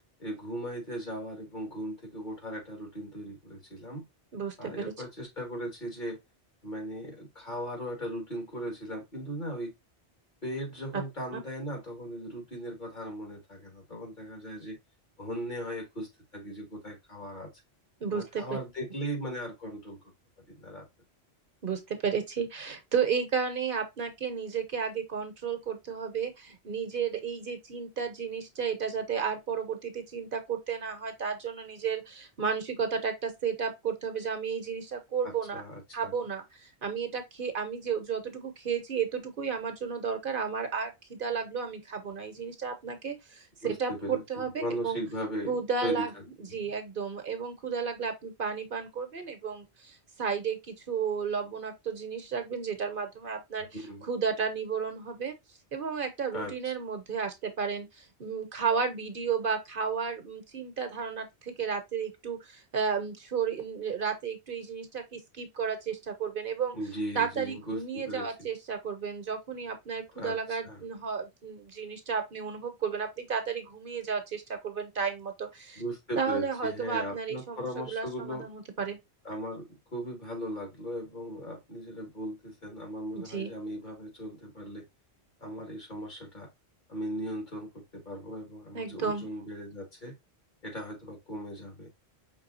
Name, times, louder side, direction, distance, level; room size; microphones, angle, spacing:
voice 1, 0.2-4.1 4.6-6.2 6.6-9.7 10.4-14.8 15.2-17.5 18.1-20.0 20.5-20.9 35.2-36.1 43.6-46.6 53.7-54.1 56.3-56.5 66.7-68.5 70.1-70.8 75.8-78.5 79.2-84.9 85.4-86.5 86.9-90.2 90.6-91.9, equal, 45° left, 2.1 m, -38 dB
voice 2, 4.3-4.7 11.3-11.4 18.0-18.4 21.6-35.6 35.9-45.0 45.5-46.1 46.4-53.7 54.1-55.3 55.7-66.8 67.1-75.8 76.2-79.0 83.1-83.5 88.7-89.3, right 6 dB, 55° right, 1.0 m, -33 dB
5.4 x 3.6 x 2.5 m
omnidirectional pair, 1.1 m